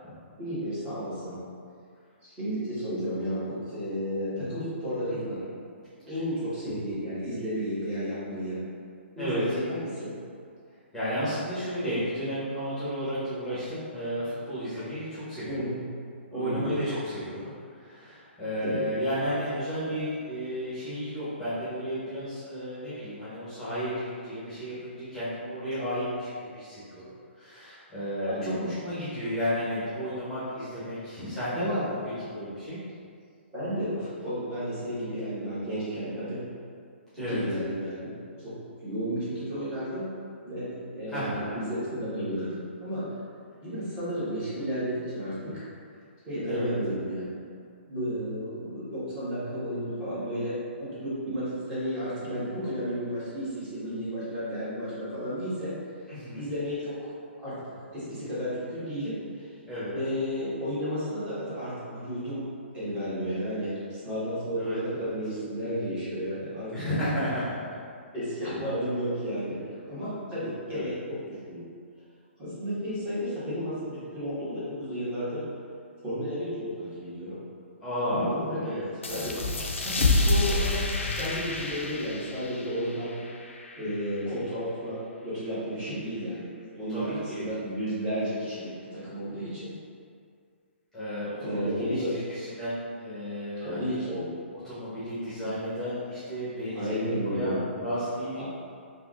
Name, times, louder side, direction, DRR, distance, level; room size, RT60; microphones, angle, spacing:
voice 1, 0.4-1.4 2.2-5.4 6.1-8.6 9.1-10.1 15.5-15.8 16.3-16.7 18.6-18.9 28.3-28.7 33.5-36.4 37.1-38.1 38.4-38.5 38.8-40.1 40.4-43.0 43.6-45.6 46.2-47.4 47.9-55.7 56.3-56.9 57.4-59.5 59.9-62.4 62.7-66.7 68.1-69.6 69.9-71.2 71.5-71.6 72.4-75.4 76.0-77.4 78.1-78.4 79.1-79.3 79.8-80.8 81.2-83.1 83.7-86.5 86.7-89.7 91.4-92.1 93.6-94.3 95.6-95.7 96.7-97.6 98.4-98.5, equal, 20° right, -13 dB, 1.4 m, -32 dB
voice 2, 5.1-5.5 9.2-9.4 10.9-15.6 16.3-27.0 27.4-32.8 37.1-37.4 41.1-41.6 46.4-46.7 56.1-56.5 59.7-59.9 64.6-65.1 66.7-67.5 70.7-70.9 77.8-78.8 86.9-87.5 90.9-94.2 94.5-98.4, equal, 5° left, -14 dB, 1.0 m, -33 dB
sound 1, 79.0-84.3, left 2 dB, 90° left, 0.4 m, -28 dB
3.4 x 2.6 x 2.4 m, 2.3 s
hypercardioid pair, 140°, 7 cm